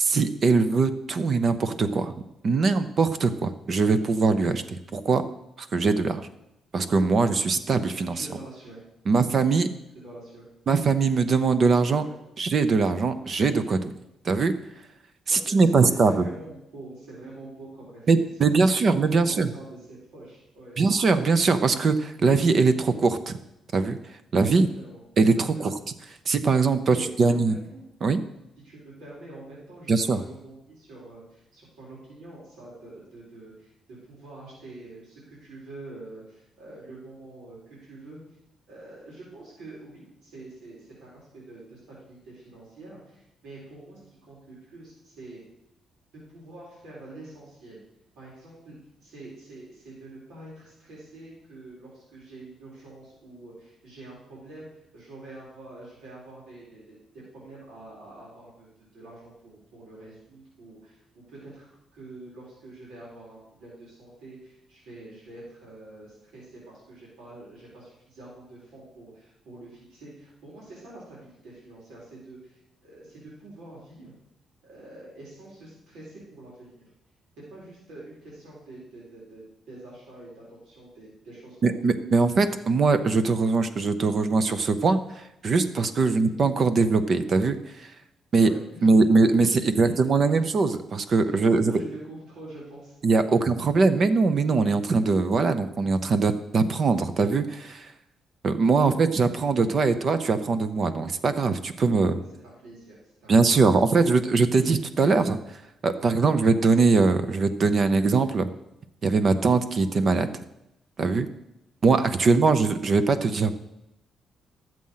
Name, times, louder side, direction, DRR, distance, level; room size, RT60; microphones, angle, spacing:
voice 1, 0.0-2.1 2.4-5.2 5.6-6.3 6.7-8.3 9.1-9.7 10.7-12.0 12.4-13.9 14.2-14.5 15.3-16.3 18.1-19.5 20.8-23.4 23.7-24.0 24.3-24.7 25.2-25.7 26.3-27.5 28.0-28.2 29.9-30.2 81.6-87.9 88.3-88.5 88.8-91.8 93.0-97.9 98.4-102.2 103.3-105.6 105.8-108.5 109.0-110.3 111.0-111.3 111.8-113.5, right 4 dB, 40° right, 11 dB, 0.7 m, -22 dB
voice 2, 8.1-8.8 10.0-10.5 12.0-12.1 15.3-18.5 19.2-20.9 24.8-25.0 25.5-25.8 26.9-27.8 28.6-38.4 38.7-45.4 46.3-47.8 48.2-48.7 49.0-57.0 57.3-74.1 74.6-76.9 77.5-81.9 86.0-86.1 88.4-88.9 89.5-90.4 91.4-92.9 93.2-93.4 98.8-99.0 102.2-103.7, right 2 dB, 90° right, -6 dB, 4.4 m, -46 dB
13.0 x 7.6 x 5.6 m, 0.86 s
cardioid pair, 155°, 0 cm